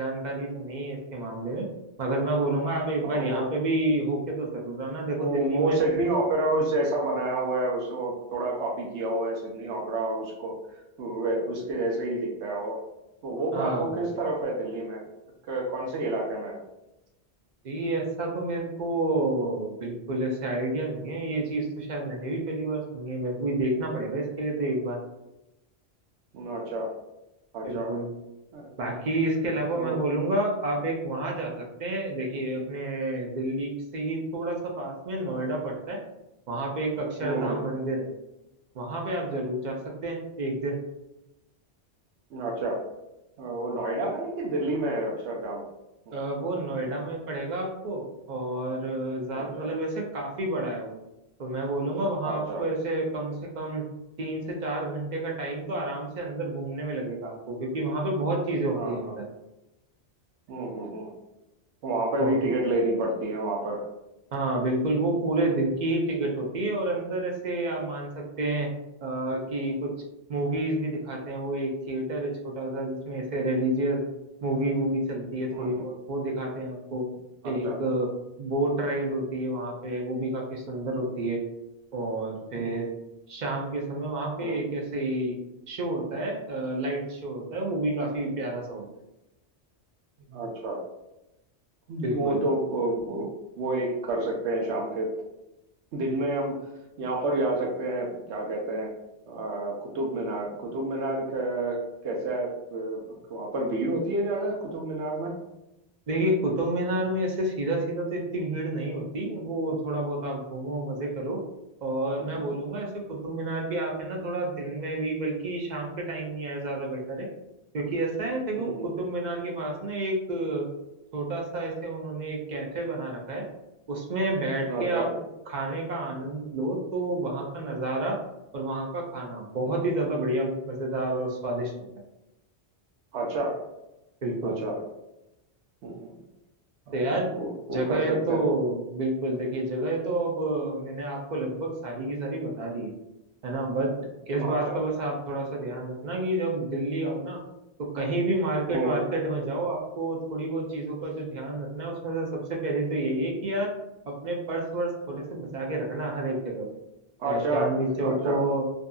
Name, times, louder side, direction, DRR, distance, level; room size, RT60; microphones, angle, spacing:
voice 1, 0.0-1.7 2.0-5.8 13.5-13.9 17.6-25.0 27.6-28.1 28.8-36.0 36.5-38.1 38.7-40.8 46.1-51.0 51.4-53.9 54.2-59.2 62.2-62.3 64.3-68.7 69.0-69.9 70.3-74.0 74.4-77.1 77.4-78.1 78.4-81.4 81.9-82.9 83.3-85.4 85.7-88.9 92.0-92.4 106.1-111.4 111.8-117.3 117.7-120.7 121.1-123.5 123.9-125.1 125.5-128.2 128.5-131.7 134.2-134.6 136.9-137.3 137.7-142.9 143.4-143.9 144.3-147.4 147.8-153.7 154.1-156.7 157.2-158.6, right 2 dB, 55° right, 0 dB, 0.5 m, -29 dB
voice 2, 3.0-3.4 5.2-10.6 11.0-12.8 13.2-15.0 15.5-16.6 26.3-26.9 27.5-27.9 28.5-28.6 29.7-30.0 37.2-37.6 42.3-42.8 43.4-45.7 46.1-46.2 49.4-49.7 52.2-52.6 58.7-59.1 60.5-61.1 61.8-63.8 75.5-75.9 77.4-77.8 82.5-82.9 84.4-84.5 90.3-90.8 91.9-93.3 93.6-95.1 95.9-96.7 97.0-98.9 99.3-103.0 103.3-105.4 112.2-112.4 118.6-118.9 124.7-125.1 133.1-133.6 134.4-134.8 135.8-136.1 136.9-138.4 144.7-144.8 148.7-149.0 157.2-157.7 158.0-158.4, right 2 dB, 90° right, 0 dB, 0.9 m, -29 dB
2.6 x 2.4 x 2.2 m, 0.93 s
omnidirectional pair, 1.1 m